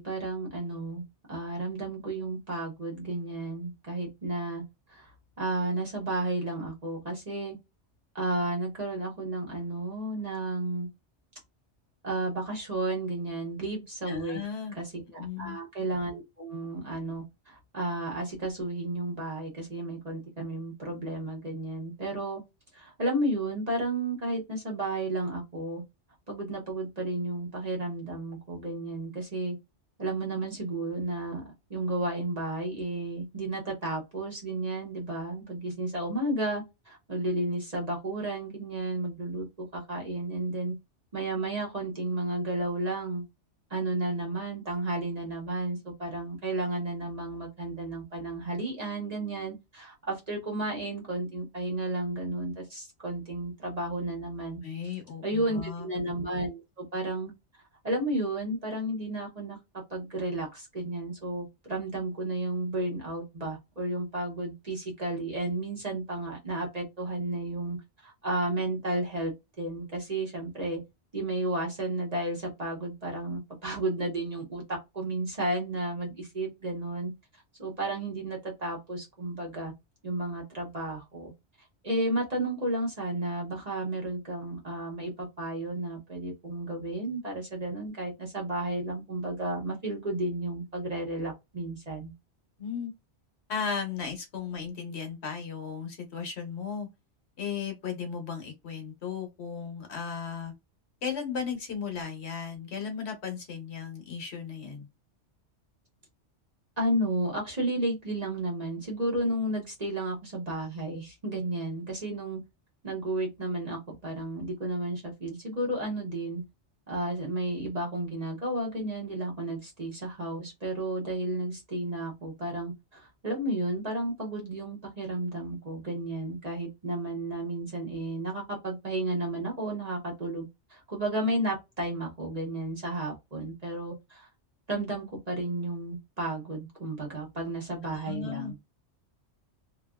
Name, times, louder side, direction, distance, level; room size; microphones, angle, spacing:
voice 1, 0.0-4.6 4.9-5.1 5.4-7.6 8.1-10.9 12.0-14.4 14.7-22.4 22.7-25.8 26.3-29.6 30.0-31.4 31.7-40.7 41.1-43.2 43.7-54.6 55.2-57.3 57.8-59.6 59.9-69.3 69.6-70.8 71.1-77.1 77.6-79.7 80.0-81.3 81.8-92.1 106.8-112.4 112.8-116.4 116.9-134.3 134.7-138.6, right 2 dB, 35° right, 1.1 m, -32 dB
voice 2, 14.1-14.7 15.2-15.6 54.6-55.9 92.6-92.9 93.5-96.9 97.4-100.5 101.0-104.9 137.8-138.5, left 6 dB, 65° left, 1.2 m, -35 dB
2.8 x 2.6 x 2.2 m
omnidirectional pair, 1.2 m